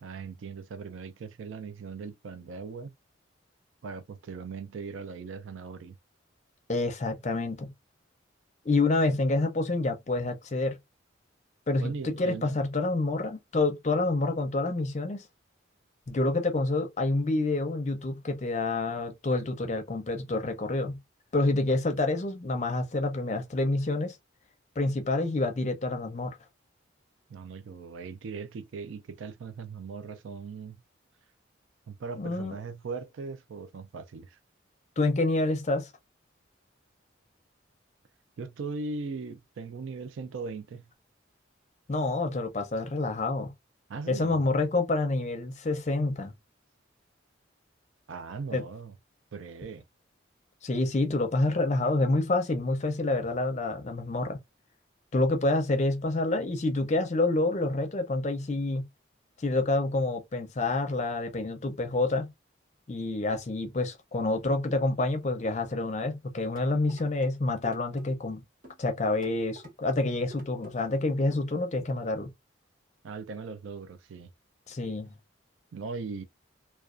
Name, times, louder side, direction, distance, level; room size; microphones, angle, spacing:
voice 1, 0.0-2.9 3.8-6.0 11.8-12.5 27.3-30.8 31.9-34.4 38.4-40.9 43.9-44.4 48.1-49.0 49.3-49.8 73.0-74.3 75.7-76.2, right 4 dB, 80° right, 0.4 m, -39 dB
voice 2, 6.7-7.7 8.6-10.8 11.7-15.2 16.1-21.0 21.3-24.2 24.8-26.4 32.2-32.6 35.0-35.9 41.9-43.5 44.1-46.3 48.5-48.6 50.6-54.4 55.1-58.9 59.4-62.3 62.9-68.4 68.8-72.3 74.7-75.1, left 2 dB, 35° left, 0.5 m, -28 dB
sound 1, 66.6-67.3 67.6-68.1 68.6-68.8 69.2-70.0 70.3-70.7 71.3-71.5 71.9-72.0, right 1 dB, 40° right, 0.9 m, -49 dB
2.3 x 2.2 x 2.4 m
head